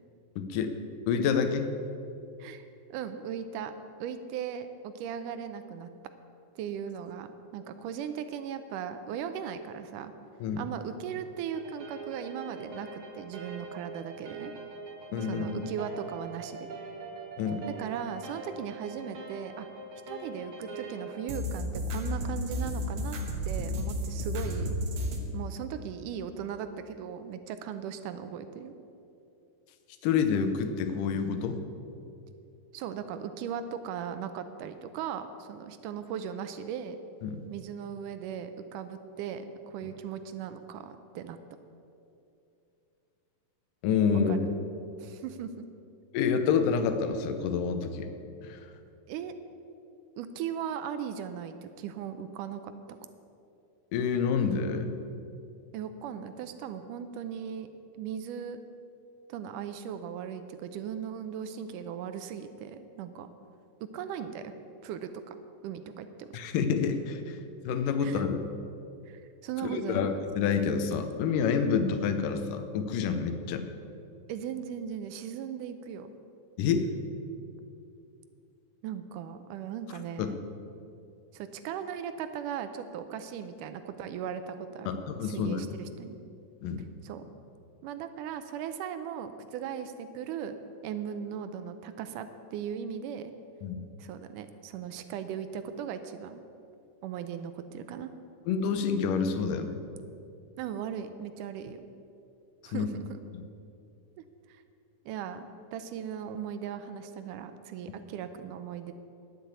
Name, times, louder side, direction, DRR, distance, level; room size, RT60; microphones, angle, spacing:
voice 1, 0.4-0.7 1.1-1.7 10.4-10.6 15.1-15.5 17.4-17.7 30.0-31.6 37.2-37.4 43.8-44.4 46.1-48.1 48.4-48.6 53.9-54.9 66.3-67.4 67.7-68.4 69.6-73.7 76.6-76.9 80.2-80.3 84.9-85.6 86.6-86.9 93.6-93.8 98.5-99.8 102.7-102.9, left 6 dB, 75° left, 8 dB, 2.4 m, -28 dB
voice 2, 2.4-3.7 4.0-5.9 6.6-10.1 10.6-14.5 15.2-16.7 17.8-19.7 20.1-23.2 23.5-24.8 25.3-28.7 32.7-37.0 37.5-41.4 44.3-44.4 45.0-45.7 49.1-49.3 50.2-52.7 55.7-57.7 57.9-58.6 59.3-63.3 63.9-64.5 64.8-65.4 65.6-66.3 68.0-68.3 69.1-70.2 74.3-76.1 78.8-80.3 81.3-84.9 85.2-86.1 87.0-87.2 87.8-90.6 90.8-93.3 94.0-96.4 97.0-98.1 100.6-101.9 102.6-103.2 104.5-104.6 105.1-108.9, right 8 dB, 80° right, 10 dB, 2.1 m, -38 dB
sound 1, 11.5-25.2, equal, 60° right, 1.5 m, -37 dB
10.5 x 8.7 x 8.1 m, 2.7 s
omnidirectional pair, 3.9 m